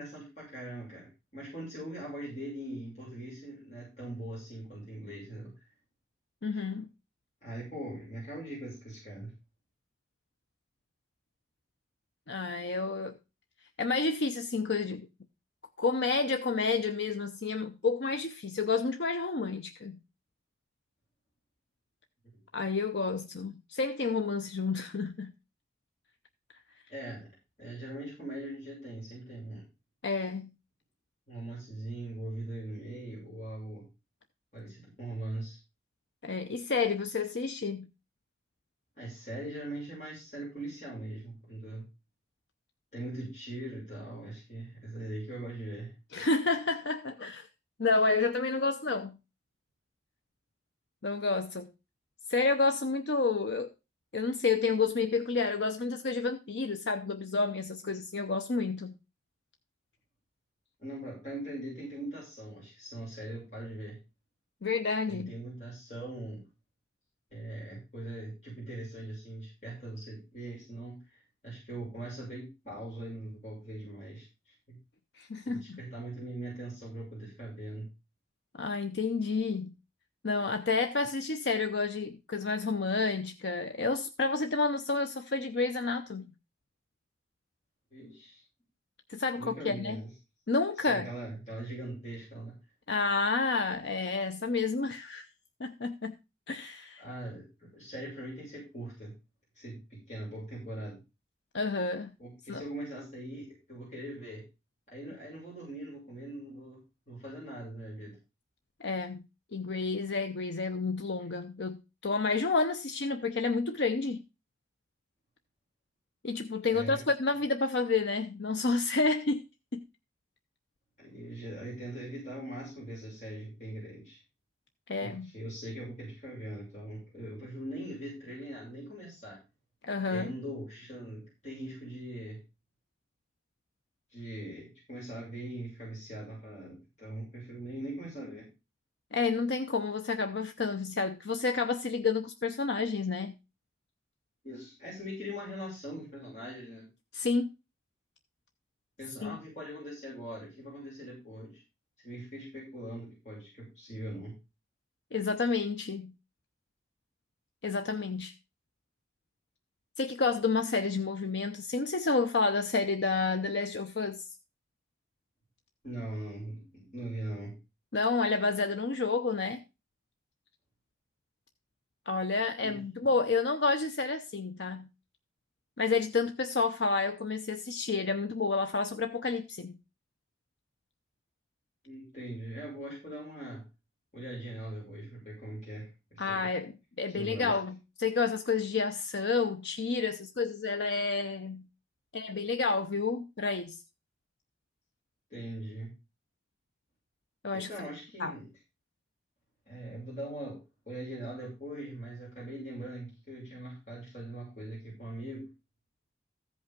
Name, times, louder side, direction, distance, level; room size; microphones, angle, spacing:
voice 1, 0.0-5.5 7.4-9.3 26.9-27.3 27.6-29.6 31.3-33.9 34.5-35.6 39.0-41.8 42.9-45.9 60.8-64.0 65.1-66.4 67.3-71.0 71.4-74.8 75.4-77.9 87.9-88.4 89.3-90.1 90.9-92.5 97.0-99.1 99.6-99.8 100.1-101.0 102.2-104.4 104.9-106.8 107.1-108.1 116.7-117.1 121.0-124.2 125.0-129.4 130.1-132.4 134.1-138.5 144.4-146.8 149.0-151.6 152.0-154.3 165.8-167.5 172.6-172.8 181.8-183.6 184.1-186.5 187.1-187.6 195.3-195.9 197.5-198.4 199.7-200.6 200.9-205.5, right 1 dB, 40° left, 6.9 m, -41 dB
voice 2, 6.4-6.9 12.3-13.1 13.8-15.1 15.8-20.0 22.5-25.3 30.0-30.5 36.2-37.9 46.1-47.5 47.8-49.2 51.0-51.7 52.3-53.7 54.1-58.9 64.6-65.3 75.2-75.8 78.5-79.7 80.2-86.3 89.1-90.0 90.5-91.1 92.9-95.3 95.6-96.1 96.5-97.0 101.5-102.1 102.5-102.6 108.8-109.2 109.5-114.2 116.2-119.4 119.7-119.8 124.9-125.3 129.8-130.3 139.1-143.4 147.1-147.5 149.2-149.4 155.1-156.1 157.6-158.3 160.0-164.3 167.9-169.6 172.1-174.9 175.8-179.7 186.2-186.7 187.0-191.7 192.1-193.8 197.4-197.7 198.2-198.3, left 4 dB, 80° left, 0.7 m, -30 dB
15.0 x 5.4 x 5.2 m
head